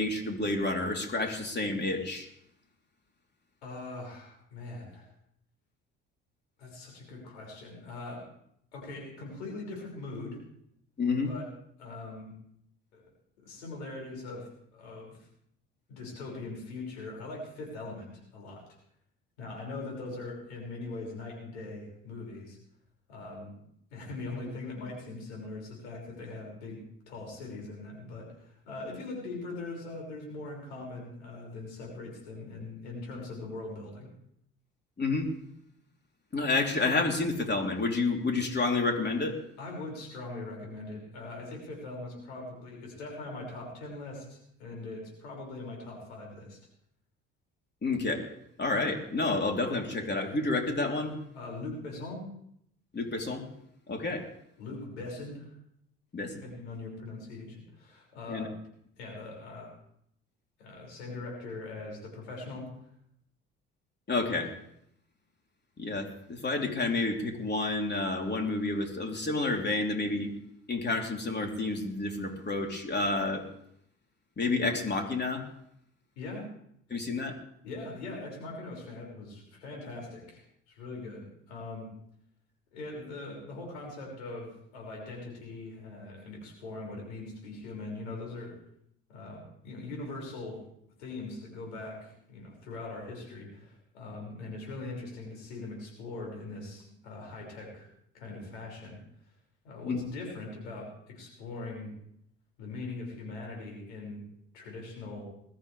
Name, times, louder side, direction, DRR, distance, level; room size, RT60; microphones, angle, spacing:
voice 1, 0.0-2.3 11.0-11.3 35.0-35.3 36.3-39.4 47.8-48.2 48.6-51.2 52.9-53.4 53.9-54.3 56.1-56.3 58.3-58.5 64.1-64.5 65.8-70.3 70.7-73.4 74.4-75.4 76.9-77.4 99.8-100.0, left 3 dB, 30° left, 2 dB, 3.5 m, -29 dB
voice 2, 3.6-5.1 6.6-8.2 8.7-10.4 11.2-11.5 11.8-12.3 12.9-13.0 13.4-15.3 15.9-18.6 19.4-22.6 23.1-23.5 23.9-34.1 39.6-46.6 51.3-52.2 54.6-55.5 56.4-58.5 59.0-59.7 60.6-62.7 76.2-76.5 77.6-81.9 82.7-88.6 89.1-90.6 91.0-97.9 98.1-98.9 99.6-101.9 102.6-104.2 104.5-105.2, left 2 dB, 90° left, -1 dB, 6.0 m, -41 dB
21.0 x 14.0 x 3.4 m, 0.71 s
hypercardioid pair, 60°, 34 cm